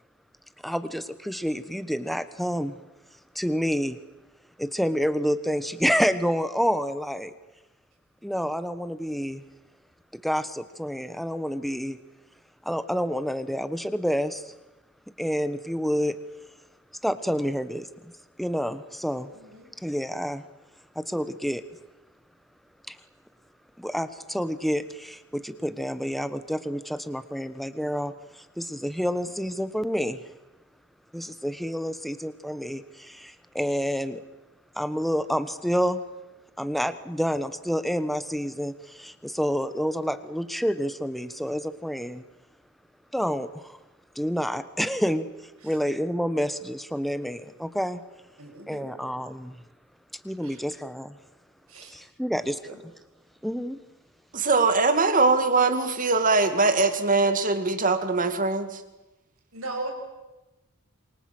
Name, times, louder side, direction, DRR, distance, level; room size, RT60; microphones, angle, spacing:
voice 1, 0.6-2.7 3.3-4.0 4.6-7.3 8.2-9.4 10.1-12.0 12.6-14.5 15.2-16.2 17.0-18.1 18.4-19.3 19.8-20.4 20.9-21.6 22.9-23.0 23.8-28.1 28.6-30.2 31.1-34.2 34.7-36.0 36.6-42.2 43.1-43.8 44.1-45.3 45.6-48.0 48.7-49.6 50.2-51.2 51.9-52.6 53.4-53.8, equal, ahead, 12 dB, 1.2 m, -28 dB
voice 2, 19.3-19.7 48.4-49.0 50.4-50.6 51.7-51.9 52.6-52.8 59.5-59.9, right 2 dB, 70° right, 3 dB, 6.8 m, -37 dB
voice 3, 54.3-58.8, right 3 dB, 40° right, 9 dB, 2.3 m, -22 dB
28.0 x 24.0 x 7.9 m, 1.0 s
head